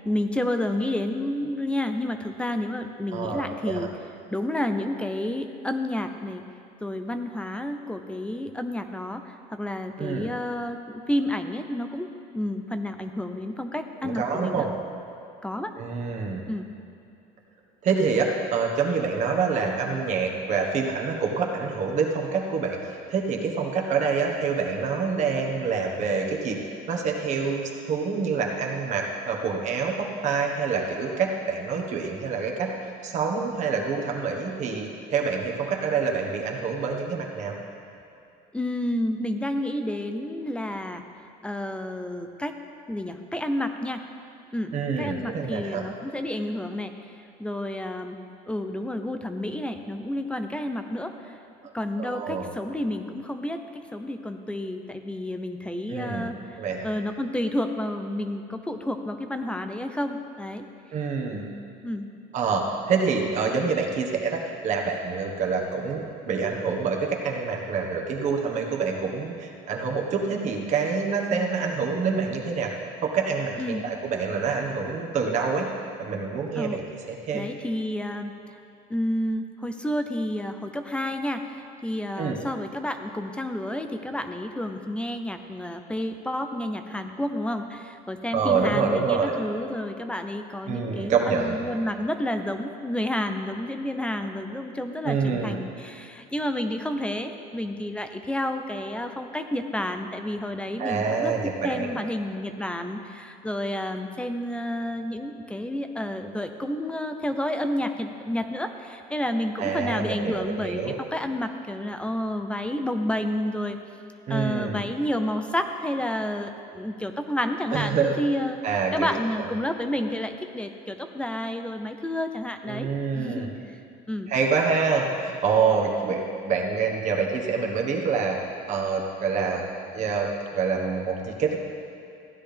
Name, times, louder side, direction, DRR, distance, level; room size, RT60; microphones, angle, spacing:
voice 1, 0.0-3.9 4.3-6.4 6.8-12.1 12.3-14.6 15.4-15.7 16.5-16.7 38.5-41.0 41.4-42.5 42.9-44.0 44.5-46.9 47.4-48.2 48.5-51.4 51.7-56.6 56.8-60.7 61.8-62.1 73.6-73.8 76.6-76.8 77.3-78.3 78.9-101.3 101.6-113.8 114.3-118.6 118.9-122.9 123.1-123.5 124.1-124.3, left 1 dB, 5° left, 7 dB, 0.6 m, -30 dB
voice 2, 3.1-3.9 10.0-10.3 14.0-14.7 15.8-16.4 17.8-32.7 33.0-37.6 44.7-45.8 51.6-51.7 52.0-52.5 55.9-56.3 56.6-56.9 60.9-61.5 62.3-72.7 73.0-75.7 76.0-76.8 77.3-77.5 82.2-82.4 88.3-89.4 90.7-91.6 95.0-95.6 100.8-101.9 109.6-111.0 114.3-114.8 117.7-118.2 118.6-119.1 119.4-119.5 122.6-123.5 124.3-128.4 128.7-129.7 129.9-131.6, right 5 dB, 50° right, 0 dB, 1.5 m, -26 dB
15.5 x 9.9 x 3.5 m, 2.6 s
cardioid pair, 130°, 16 cm